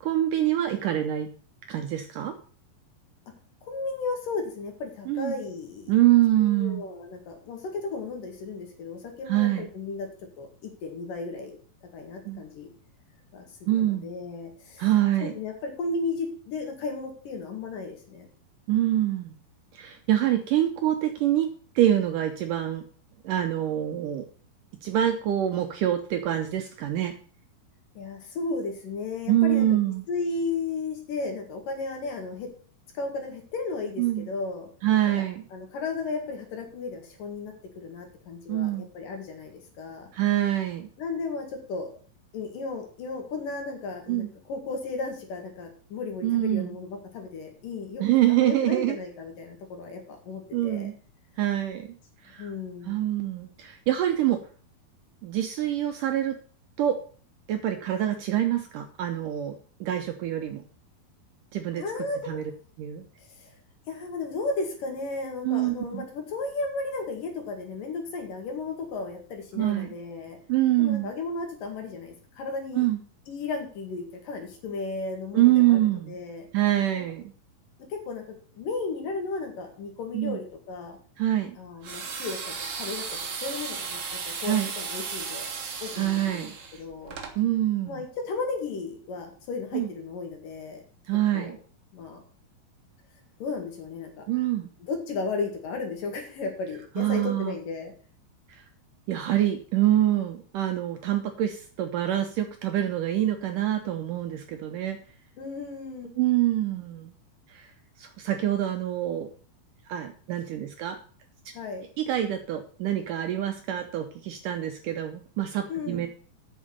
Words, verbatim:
コンビニは行かれない感じですか？あ、コンビニはそうですね、やっぱり高いうん。うーん。のは、なんか、まあ、お酒とかも飲んだりするんですけど、お酒もやっぱりはい。コンビニだとちょっといってんにばいぐらい高いなって感じがするのうん。で、はい。そうですね、やっぱりコンビニじで買い物っていうのはあんまないですね。うん。やはり健康的にっていうのが一番、あの、一番こう目標っていう感じですかね。いや、そうですね。うやっぱりなんか自ん。炊して、なんかお金はね、あの、へ使うお金が減ってるのはいいですけうん。ど、なんか、はい。あの、体がやっぱり働く上では資本になってくるなって感じはやっうん。ぱりあるじゃないですか。はい。なんで、まあちょっと、い今今こんななんかなんうん。か高校生男子がなんかもりもうり食べるようなもん。のばっか食べていいよあんま良くないんじゃないかみたいなところはやっぱ思ってうん。て。はい。ううん。ん。やはりでも、自炊をされると、やっぱり体が違いますか？あの、外食よりも。自分で作って食べるっていう。いや、ま、でもどうですかね。なんうかあの、ま、ん。ととはいえあんまりなんか家とかでね、めんどくさいんで揚げ物とかをやったりしないのはい。で、うでもなんか揚ん。げ物はちょっとあんまりじゃないですか。体にうん。いいランキングでいったらかなり低めのもうのではあるのん。で、はい。ま、結構なんかメインになるのはなんか煮込み料理うん。とか、はい。あの、シチューだったりカレーだったり、そういうものがね、やっぱり高はい。圧とかも美味しいんで、多くなってくはい。るんですけど、うまあ、ん。一応玉ねぎはそういうの入ってうん。るの多いので、結はい。構、まあ、どうなんでしょうね、なんか、うん。どっちが悪いとかあるんでしょうかね、やっぱり。野菜摂ってなああ。いんで。やはり、うん、あの、タンパク質とバランスよく食べるのがいいのかなと思うんですけどね。うーん。うん。そう、先ほどあの、あ、なんて言うんですか、ちはい。以外だと何かありますかとお聞きしたんですけど、ま、サプリメうん。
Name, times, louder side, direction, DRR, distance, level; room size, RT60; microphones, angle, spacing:
voice 1, 0.0-1.3 1.7-2.4 5.1-5.4 5.9-6.9 9.3-9.7 12.3-12.4 13.7-14.1 14.8-15.4 18.7-19.3 19.7-22.8 23.2-24.3 24.8-27.2 29.3-30.1 34.0-34.3 34.8-35.4 38.5-38.9 40.1-40.9 44.1-44.3 46.2-46.8 48.0-49.0 50.5-51.0 51.4-51.9 52.2-52.5 52.8-54.5 55.2-56.4 56.8-57.0 57.5-60.6 61.5-61.8 62.2-62.5 62.8-63.0 65.4-66.0 69.6-69.9 70.5-71.1 72.8-73.0 75.3-76.2 76.5-77.2 80.1-80.4 81.2-81.6 84.5-84.7 85.9-86.6 87.4-88.0 89.7-89.9 91.1-91.6 94.3-94.7 97.0-97.6 98.5-98.6 99.1-105.0 106.2-107.1 107.5-107.7 108.0-109.3 109.9-111.0 112.0-116.1, right 13 dB, 75° right, 6 dB, 2.0 m, -25 dB
voice 2, 3.6-5.9 6.4-10.1 10.4-11.6 11.9-12.7 13.3-14.9 15.2-18.3 28.0-29.8 30.1-32.5 32.9-34.7 35.5-40.1 41.0-41.9 42.3-48.0 48.3-50.9 52.4-53.0 61.8-62.5 63.4-63.5 63.9-70.4 70.8-72.9 73.3-75.8 76.1-76.5 77.9-78.2 78.6-81.0 81.6-85.4 85.8-87.2 87.9-90.8 91.3-91.5 91.9-92.2 93.4-94.2 94.8-97.9 105.4-106.1 111.5-111.9 115.7-116.1, left 3 dB, 65° left, 3 dB, 3.5 m, -34 dB
sound 1, 81.8-87.4, right 5 dB, 55° right, 1.6 m, -35 dB
8.8 x 6.2 x 6.7 m, 0.43 s
omnidirectional pair, 4.5 m